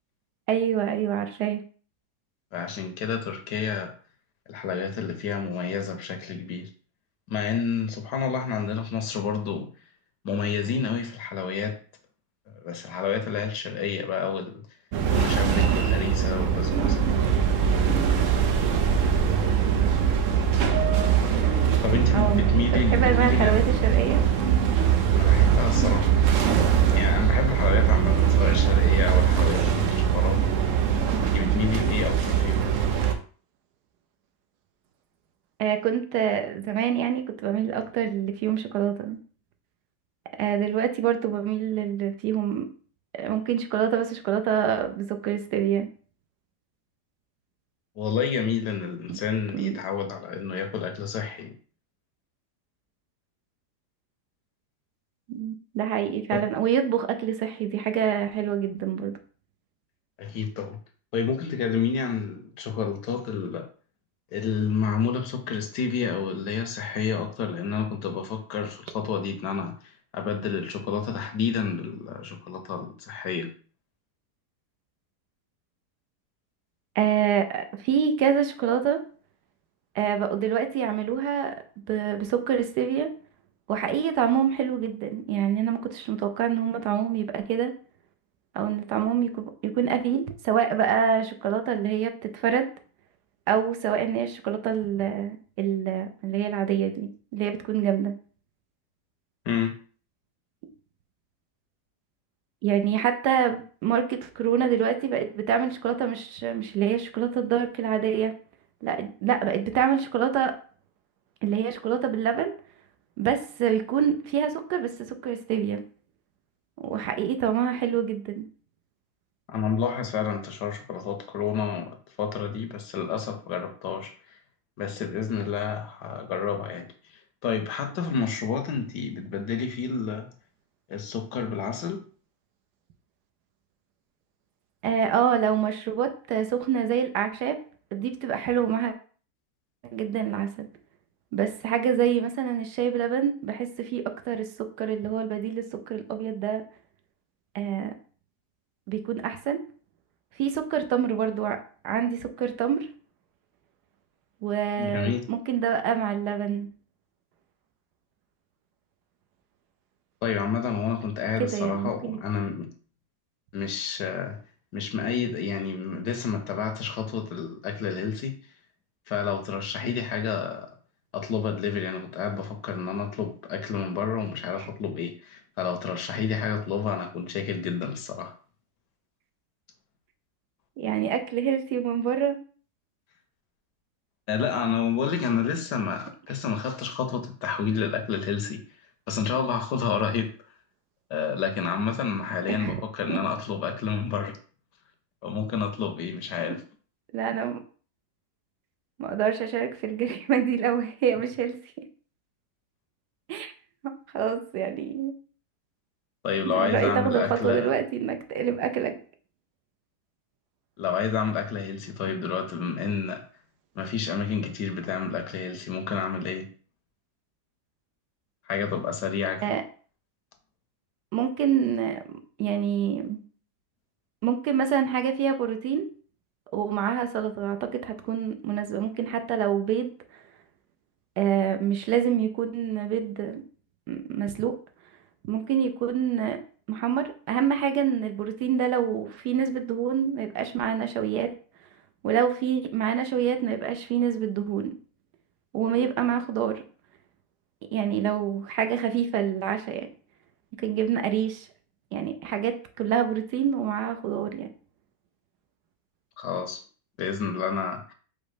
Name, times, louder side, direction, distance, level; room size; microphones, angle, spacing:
voice 1, 0.5-1.6 21.7-21.8 22.1-22.4 22.7-24.2 28.4-28.5 35.6-39.2 40.4-42.6 43.2-45.9 49.1-49.2 49.5-49.8 55.3-59.1 77.0-79.0 80.0-81.5 81.9-83.1 83.7-87.7 88.5-92.7 93.5-98.1 102.6-108.3 108.8-110.5 111.4-112.5 113.2-114.9 115.2-115.8 116.8-118.5 134.8-137.6 137.9-138.9 139.9-140.7 141.3-146.6 147.5-147.9 148.9-149.6 150.4-151.6 151.8-152.9 154.4-156.7 161.4-162.2 174.6-174.7 180.8-182.4 192.5-192.8 193.1-193.2 197.1-197.6 199.0-201.6 203.3-203.5 204.1-205.1 206.4-208.9 219.4-219.6 221.1-222.0 222.4-223.2 224.2-225.9 226.5-229.9 231.2-233.4 233.9-234.5 235.2-236.4 236.7-241.3 242.0-244.7 245.5-246.6 247.7-249.9 250.6-251.5 251.9-254.5, right 9 dB, 85° right, 1.2 m, -26 dB
voice 2, 2.5-3.9 4.5-6.7 7.3-9.7 10.2-11.8 12.5-14.6 15.1-17.0 21.8-23.5 25.1-26.1 26.9-30.5 31.3-32.7 48.0-51.5 56.3-56.5 60.2-60.8 61.1-63.7 64.3-69.7 70.1-73.5 99.5-99.7 119.5-124.1 124.8-126.9 127.4-130.3 130.9-132.0 154.8-155.3 160.2-162.7 163.5-164.4 164.7-168.3 169.1-170.7 171.1-178.3 184.3-188.6 189.1-190.3 191.1-194.4 195.2-196.6 206.2-207.7 210.8-213.2 213.8-216.5 218.5-219.4 256.2-256.6 257.0-257.9, left 7 dB, 90° left, 1.4 m, -29 dB
sound 1, 14.9-33.1, right 8 dB, 65° right, 0.9 m, -21 dB
5.1 x 2.1 x 4.9 m
omnidirectional pair, 1.7 m